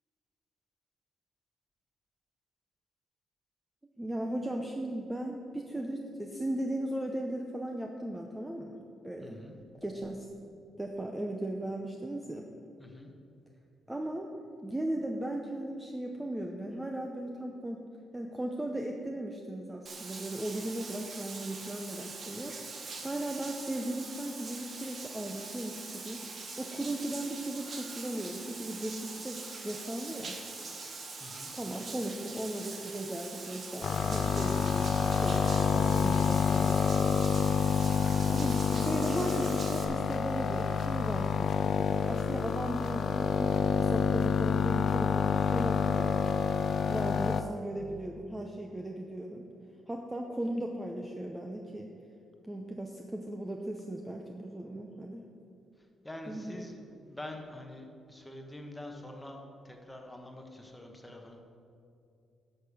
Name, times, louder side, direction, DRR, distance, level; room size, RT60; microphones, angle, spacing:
voice 1, 4.0-9.4 9.8-10.2 10.8-12.5 13.9-14.3 14.6-17.8 18.1-26.2 26.6-30.4 31.5-37.2 38.3-46.3 46.9-49.4 49.9-51.9 52.4-55.3 56.3-56.6, right 1 dB, 10° right, 2 dB, 0.6 m, -37 dB
voice 2, 9.2-9.5 12.8-13.1 31.2-31.5 56.0-61.4, left 1 dB, 5° left, 2 dB, 1.2 m, -46 dB
Bathtub (filling or washing), 19.9-39.9, right 4 dB, 45° right, 1.3 m, -43 dB
sound 1, 33.8-47.4, left 7 dB, 55° left, 0.5 m, -28 dB
10.5 x 6.8 x 6.2 m, 2.5 s
cardioid pair, 125°, 0 cm